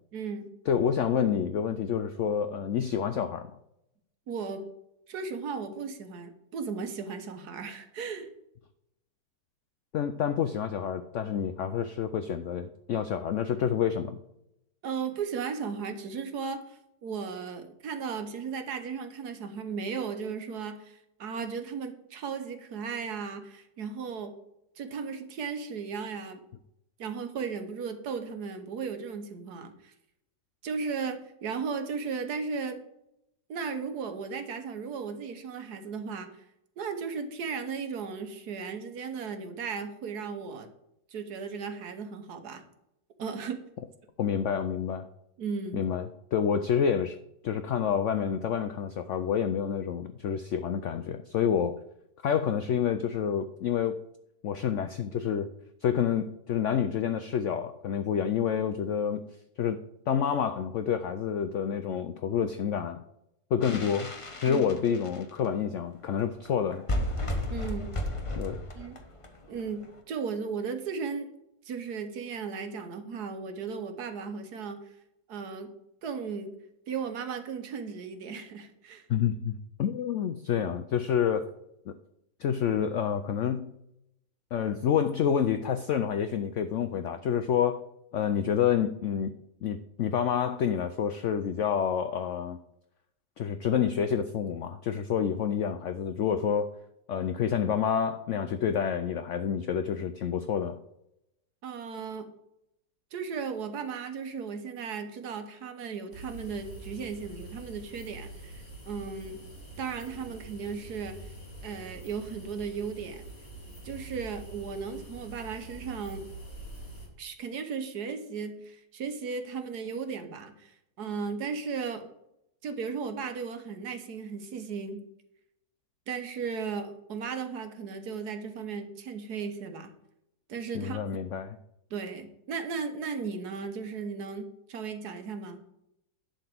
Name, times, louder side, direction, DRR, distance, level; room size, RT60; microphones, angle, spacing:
voice 1, 0.1-0.5 4.3-4.7 5.1-8.3 14.8-24.3 24.8-26.4 27.0-29.9 30.6-32.8 33.5-36.4 36.8-40.7 41.1-42.6 43.2-43.6 45.4-45.8 64.5-64.8 67.5-67.9 68.8-69.0 69.5-71.3 71.6-74.9 75.3-75.7 76.0-76.5 76.9-79.1 101.6-102.3 103.1-109.4 109.8-111.3 111.6-113.2 113.8-116.3 117.2-122.0 122.6-125.0 126.1-129.9 130.5-131.0 131.9-135.6, right 5 dB, 65° right, 7 dB, 1.5 m, -36 dB
voice 2, 0.7-3.5 9.9-14.2 44.2-45.1 45.7-47.2 47.4-51.8 52.2-54.0 54.4-55.5 55.8-59.2 59.6-63.0 63.5-66.8 68.3-68.6 79.1-79.5 79.8-81.5 81.9-82.0 82.4-83.7 84.5-87.8 88.1-89.3 89.6-92.6 93.4-96.7 97.1-100.8 130.7-131.6, left 8 dB, 85° left, 9 dB, 0.6 m, -28 dB
sound 1, 63.6-65.4 66.2-66.3 66.4-66.5 66.7-69.8, left 1 dB, 30° left, 0.7 m, -33 dB
sound 2, 106.1-117.1, right 2 dB, 50° left, 4.1 m, -45 dB
11.5 x 3.9 x 7.7 m, 0.82 s
omnidirectional pair, 1.9 m